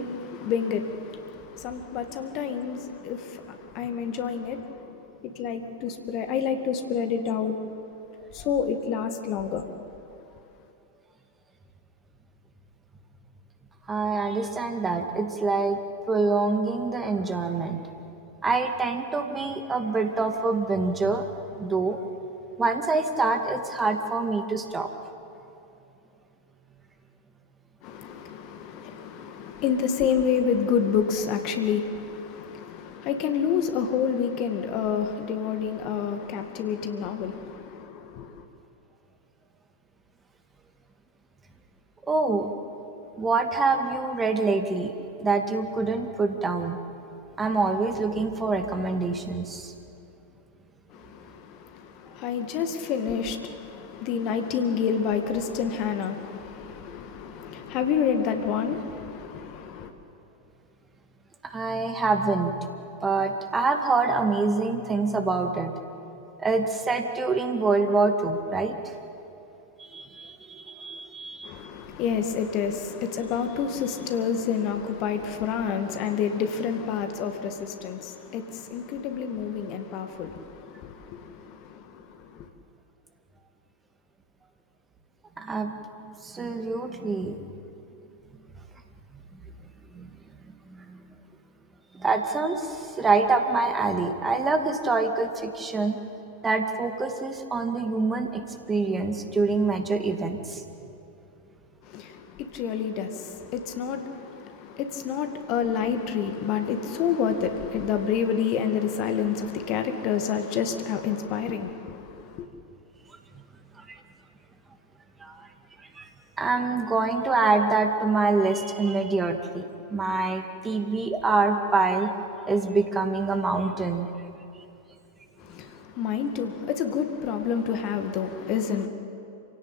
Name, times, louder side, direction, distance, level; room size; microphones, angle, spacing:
voice 1, 0.0-7.8 8.3-9.7 27.8-38.4 50.9-59.9 71.4-82.5 101.8-112.5 125.4-128.9, left 7 dB, 40° left, 2.1 m, -29 dB
voice 2, 13.9-15.8 16.1-17.9 18.4-21.3 21.6-22.0 22.6-24.9 42.0-42.5 43.2-44.9 45.2-46.8 47.4-49.7 61.4-62.7 63.0-65.7 66.4-68.9 69.8-71.5 85.4-85.9 86.2-87.4 89.3-89.4 89.9-90.1 90.7-91.1 91.9-96.0 96.4-100.6 113.8-114.0 115.2-115.5 116.0-116.1 116.4-122.1 122.5-124.1, right 3 dB, 15° right, 2.3 m, -26 dB
28.5 x 17.0 x 8.8 m
figure-of-eight pair, 90°, 0 cm